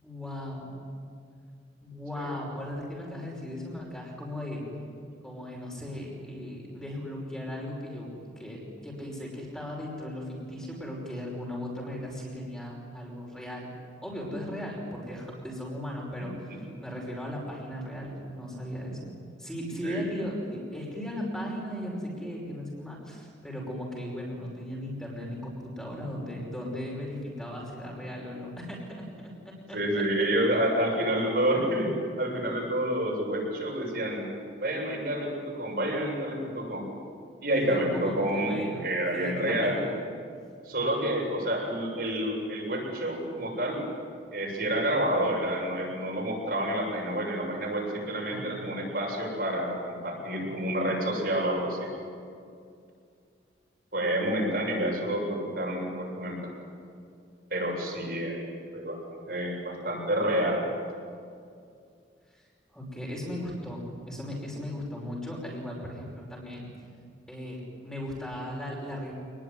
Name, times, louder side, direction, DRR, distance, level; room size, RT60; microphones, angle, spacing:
voice 1, 0.0-0.7 1.8-4.6 5.2-8.1 8.4-13.7 14.0-19.1 19.4-30.0 37.5-39.9 48.3-48.6 62.3-66.7 67.3-69.1, equal, 5° left, -3 dB, 5.4 m, -37 dB
voice 2, 16.2-16.6 19.8-20.0 29.7-34.2 34.6-36.8 37.4-39.8 40.6-43.8 44.3-51.9 53.9-56.4 57.5-58.5 58.7-60.6, right 1 dB, 55° right, -2 dB, 7.6 m, -29 dB
27.5 x 20.5 x 9.4 m, 2.4 s
head